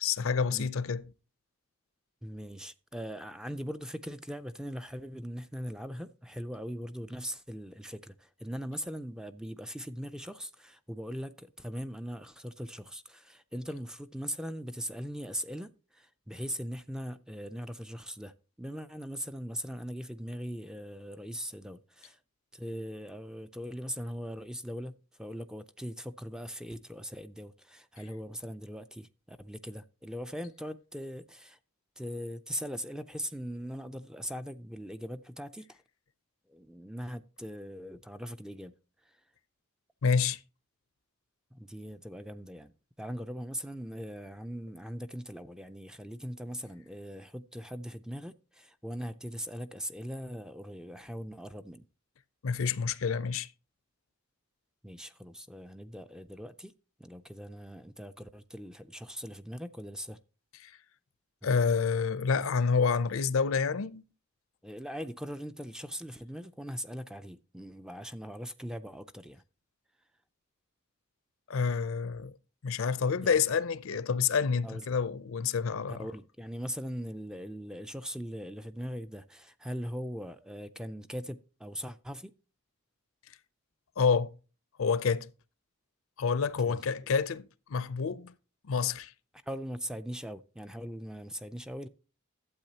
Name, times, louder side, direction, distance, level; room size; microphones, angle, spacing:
voice 1, 0.0-1.0 40.0-40.4 52.4-53.5 60.6-60.7 61.4-64.0 71.5-72.3 72.6-76.0 84.0-84.3 84.8-85.3 86.2-88.3 88.6-89.1, left 5 dB, 65° left, 0.5 m, -28 dB
voice 2, 2.2-22.2 22.5-31.6 32.0-35.8 36.5-38.7 39.0-39.2 41.5-42.7 43.0-51.8 54.8-60.2 61.4-61.5 64.6-69.4 73.2-73.4 74.6-74.8 75.9-82.3 86.7-86.8 89.5-91.9, equal, 5° right, 0.3 m, -40 dB
12.0 x 7.9 x 2.8 m
head